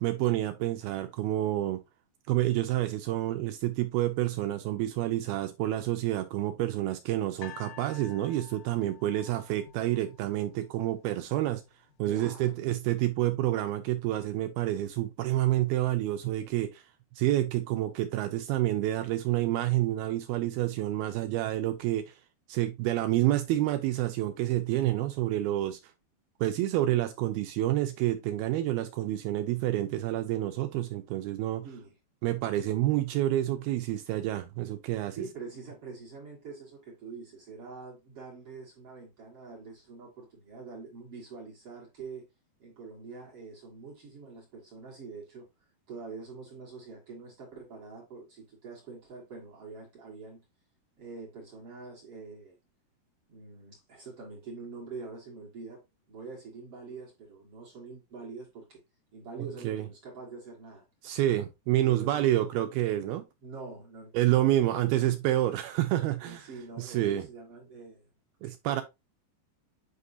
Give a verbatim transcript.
me ponía a pensar como, como ellos a veces son, este tipo de personas son visualizadas por la sociedad como personas que no son capaces, ¿no? Y esto también pues les afecta directamente como personas. Entonces este, este tipo de programa que tú haces me parece supremamente valioso de que, sí, de que como que trates también de darles una imagen, una visualización más allá de lo que se, de la misma estigmatización que se tiene, ¿no? Sobre los pues sí, sobre las condiciones que tengan ellos, las condiciones diferentes a las de nosotros. Entonces, no, Sí, me parece muy chévere eso que hiciste allá, eso que sí, haces. precisa, precisamente es eso que tú dices, era darles una ventana, darles una oportunidad, darle- visualizar que en Colombia eh, son muchísimas las personas y de hecho todavía somos una sociedad que no está preparada por, si tú te das cuenta, bueno, había, habían eh, personas, eh, mm, eso también tiene un nombre y ahora se me olvida, voy a decir inválidas, pero no son inválidas porque inválido es alguien que no Ok. es capaz de hacer nada. Sí, Entonces, minusválido creo que es, ¿no? no, no, Es lo mismo, antes es peor. sí, no, ellos Sí, se llaman, eh, es para...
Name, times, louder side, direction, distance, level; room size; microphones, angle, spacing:
voice 1, 0.0-1.8 2.3-11.6 12.0-16.8 17.2-22.1 22.5-25.8 26.4-31.7 32.2-35.2 59.6-59.9 61.0-63.3 64.1-66.5 66.8-67.3 68.4-68.8, right 14 dB, 80° right, 2.2 m, -28 dB
sound 1, 7.4-10.6 11.4-11.5, left 11 dB, 80° left, 1.8 m, -50 dB
voice 2, 12.0-12.6 31.6-31.9 35.1-42.3 42.6-45.5 45.9-50.4 51.0-52.6 53.3-58.8 59.1-60.9 61.8-62.4 63.4-65.0 66.2-68.1, right 4 dB, 60° right, 1.4 m, -45 dB
8.3 x 4.8 x 2.6 m
omnidirectional pair, 4.8 m